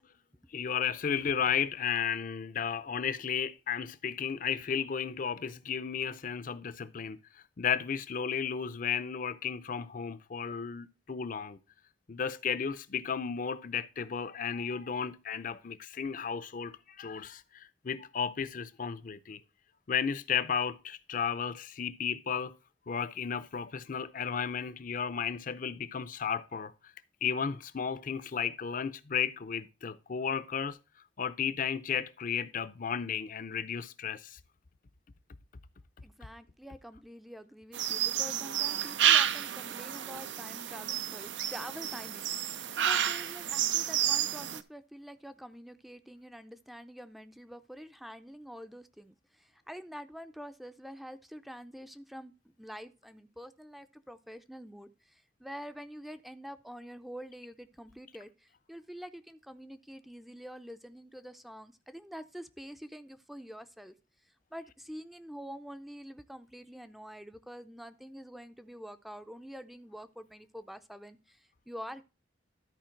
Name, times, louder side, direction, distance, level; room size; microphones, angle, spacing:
voice 1, 0.5-7.2 7.6-11.6 12.1-19.4 19.9-22.5 22.9-26.7 27.2-30.8 31.2-34.4, left 7 dB, 50° left, 0.6 m, -33 dB
voice 2, 36.0-52.3 52.6-64.0 64.5-72.0, equal, ahead, 0.4 m, -46 dB
sound 1, 37.7-44.6, right 10 dB, 90° right, 0.6 m, -30 dB
13.0 x 4.5 x 4.5 m
head